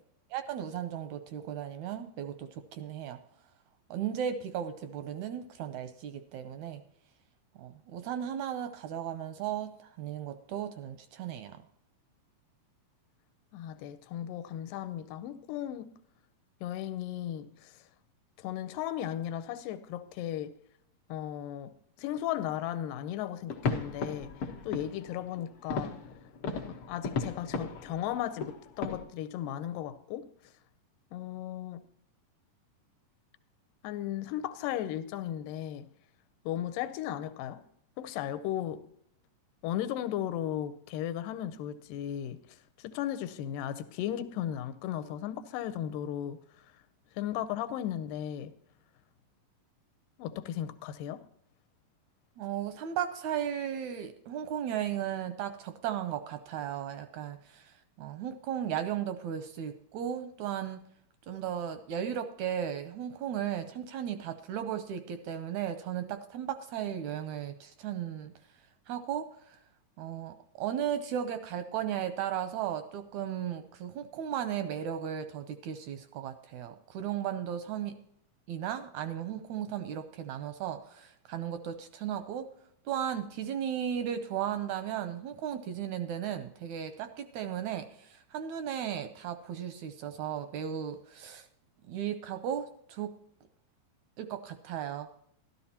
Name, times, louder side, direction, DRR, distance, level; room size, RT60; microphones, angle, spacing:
voice 1, 0.3-3.2 3.9-6.8 7.6-9.7 10.0-11.6 52.4-57.6 58.0-60.8 61.3-68.3 68.9-69.3 70.0-77.9 78.5-82.5 82.9-91.5 91.9-93.1 94.2-95.1, right 9 dB, 80° right, 10 dB, 1.7 m, -35 dB
voice 2, 13.5-15.9 16.6-17.8 18.4-20.5 21.1-21.7 22.0-24.3 24.6-25.9 26.7-30.3 31.1-31.8 33.8-35.9 36.5-37.6 38.0-38.8 39.6-42.4 42.8-46.4 47.2-48.5 50.2-51.2, left 11 dB, 85° left, 12 dB, 2.3 m, -36 dB
sound 1, 23.5-29.0, left 4 dB, 60° left, 1.5 m, -36 dB
13.0 x 13.0 x 2.8 m, 0.70 s
omnidirectional pair, 3.9 m